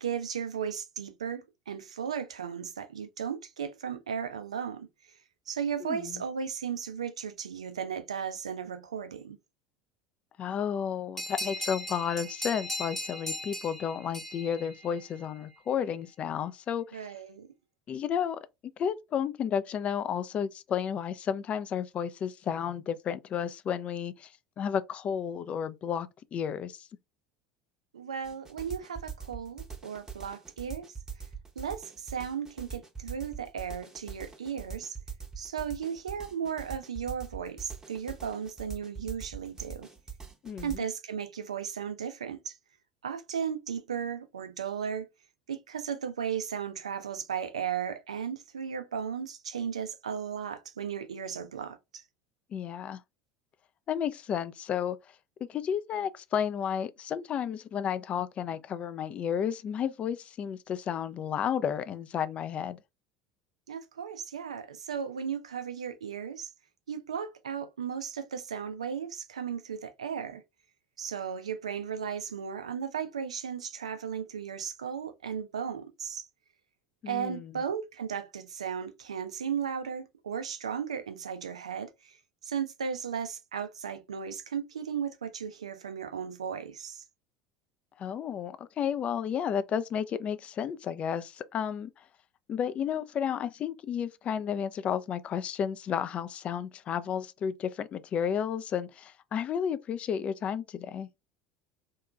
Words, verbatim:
gives your voice deeper and fuller tones that you don't get from air alone. So your voice Hmm. always seems richer to you than it does in a recording. Oh, that makes a lot of sense why so many people don't like to hear their voices on recordings now. So, Right. you know, could phone conduction, though, also explain why sometimes our voices sound different to us when we have a cold or blocked ears? Well, when you have a cold or blocked ears, less sound can get through the air to your ears, so you hear more of your voice through your bones than you usually do. And Hmm. this can make your voice sound different, often deeper or duller, because of the way sound travels by air and through your bones changes a lot when your ears are blocked. Yeah, that makes sense. So, could you then explain why sometimes when I talk and I cover my ears, my voice seems to sound louder inside my head? Of course, yeah. So when you cover your ears, you block out most of the sound waves coming through the air. So your brain relies more on the vibrations traveling through your skull and bones. And Hmm. bone conducted sound can seem louder or stronger inside your head since there's less outside noise competing with what you hear from your own voice. Oh, okay. Well, yeah, that does make it make sense, I guess. Um, but you know, for now, I think you've kind of answered all of my questions about how sound travels through different materials, and I really appreciate your time today.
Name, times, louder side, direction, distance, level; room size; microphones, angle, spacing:
voice 1, 0.0-4.9 5.5-9.4 16.9-17.5 27.9-30.9 31.6-35.0 35.4-39.9 40.6-42.6 43.0-45.1 45.5-52.0 63.7-66.5 66.9-70.4 71.0-76.3 77.1-82.2 82.4-87.0, right 7 dB, 85° right, 0.4 m, -35 dB
voice 2, 5.8-6.2 10.4-17.0 17.9-18.4 18.8-24.3 24.6-26.9 40.4-40.8 52.5-53.0 53.9-55.0 55.5-62.8 77.0-77.5 88.0-91.9 92.5-101.1, left 8 dB, 40° left, 0.3 m, -32 dB
sound 1, 11.2-15.4, left 1 dB, 10° left, 0.9 m, -38 dB
sound 2, 28.2-40.8, right 6 dB, 15° right, 0.7 m, -42 dB
2.8 x 2.2 x 2.3 m
hypercardioid pair, 75°, 3 cm